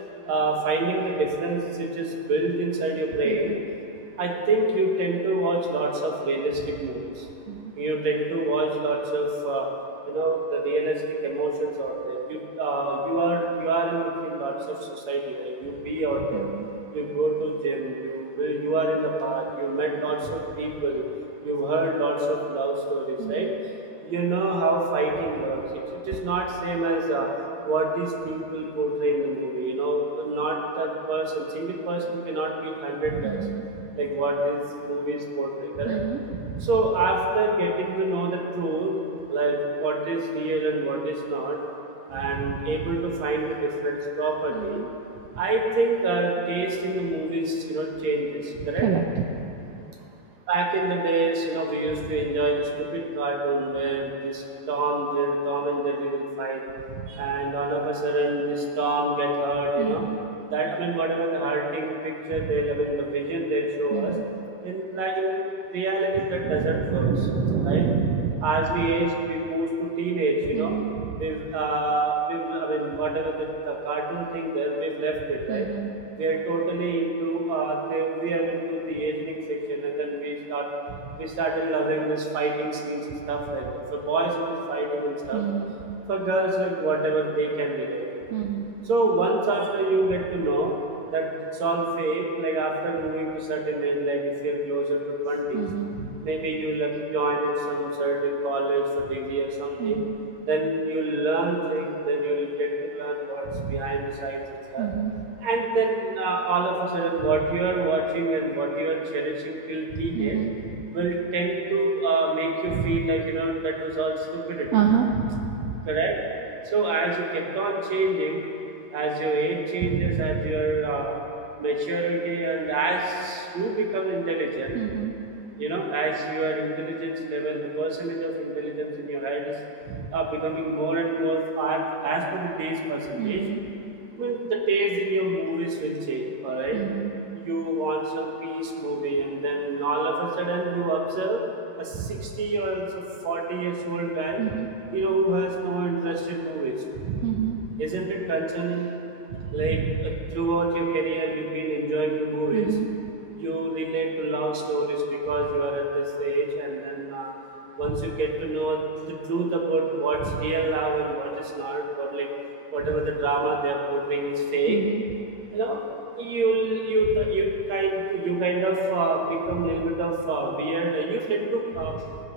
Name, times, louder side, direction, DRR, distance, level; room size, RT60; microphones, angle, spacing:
voice 1, 0.2-3.5 4.2-7.3 7.7-9.7 10.0-16.5 16.9-21.0 21.4-23.5 24.0-27.3 27.6-33.5 34.0-36.0 36.6-39.0 39.3-41.6 42.1-44.8 45.4-48.9 50.5-56.6 57.1-60.1 60.5-64.2 64.6-67.3 67.6-67.9 68.4-70.8 71.2-75.7 76.2-80.7 81.2-85.5 86.1-88.2 88.8-90.8 91.1-95.7 96.2-100.0 100.4-104.9 105.4-110.4 110.9-114.8 115.9-116.2 116.7-118.4 118.9-121.2 121.6-124.8 125.6-129.6 130.1-133.5 134.1-136.9 137.3-141.5 141.8-144.4 144.9-146.8 147.8-148.9 149.5-152.8 153.3-157.3 157.8-162.3 162.7-164.8 165.5-165.8 166.1-172.0, right 2 dB, 65° right, 1 dB, 2.3 m, -26 dB
voice 2, 3.2-3.6 7.5-7.7 16.3-16.7 23.2-23.5 33.1-33.6 35.8-36.7 42.3-42.5 44.5-44.9 48.8-49.2 57.0-57.1 59.8-60.2 63.9-64.2 66.4-68.5 70.5-70.9 75.5-75.9 85.3-85.7 88.3-88.7 95.5-96.1 99.8-100.1 103.5-103.8 104.8-105.1 110.1-110.5 112.7-113.0 114.7-115.8 119.9-120.4 124.7-125.1 129.9-130.1 133.2-133.6 136.7-137.1 141.9-142.1 144.4-144.7 147.1-147.6 149.3-149.9 152.5-152.9 157.9-158.0 164.7-165.0, right 8 dB, 80° right, 1 dB, 1.4 m, -27 dB
16.5 x 7.4 x 6.2 m, 2.9 s
omnidirectional pair, 3.7 m